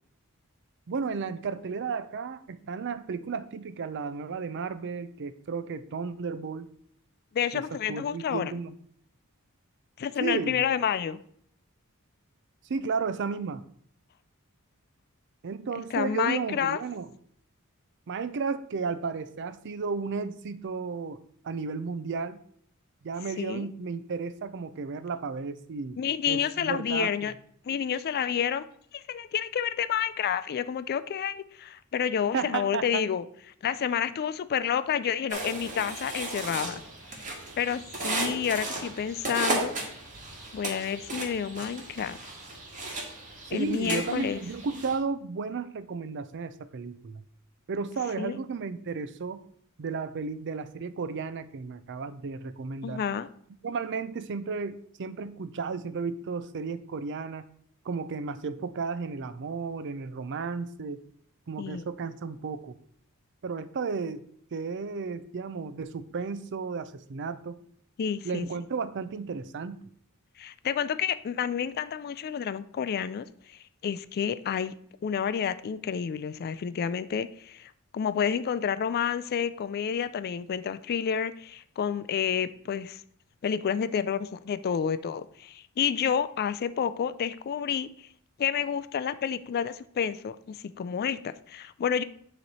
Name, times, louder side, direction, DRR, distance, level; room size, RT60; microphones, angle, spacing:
voice 1, 0.9-6.7 7.5-8.7 10.2-10.6 12.7-13.7 15.4-17.1 18.1-21.2 21.4-22.4 23.0-26.0 26.3-27.1 32.3-33.0 43.4-47.2 47.7-49.4 49.8-53.0 53.6-57.5 57.8-61.0 61.5-62.8 63.4-64.2 64.5-67.6 68.2-69.8, right 5 dB, 55° right, 13 dB, 0.4 m, -33 dB
voice 2, 7.3-8.5 10.0-11.2 15.9-16.8 23.4-23.7 26.0-27.3 27.7-28.6 28.9-33.3 33.6-36.8 37.1-37.2 37.6-39.7 40.5-42.2 43.5-44.4 48.2-48.4 52.8-53.3 61.6-61.9 68.0-68.5 70.4-74.7 75.0-83.0 83.4-87.9 88.4-92.0, left 8 dB, 45° left, 14 dB, 0.3 m, -29 dB
sound 1, 35.3-45.0, right 2 dB, 35° right, 1.5 m, -35 dB
9.4 x 3.1 x 4.2 m, 0.64 s
head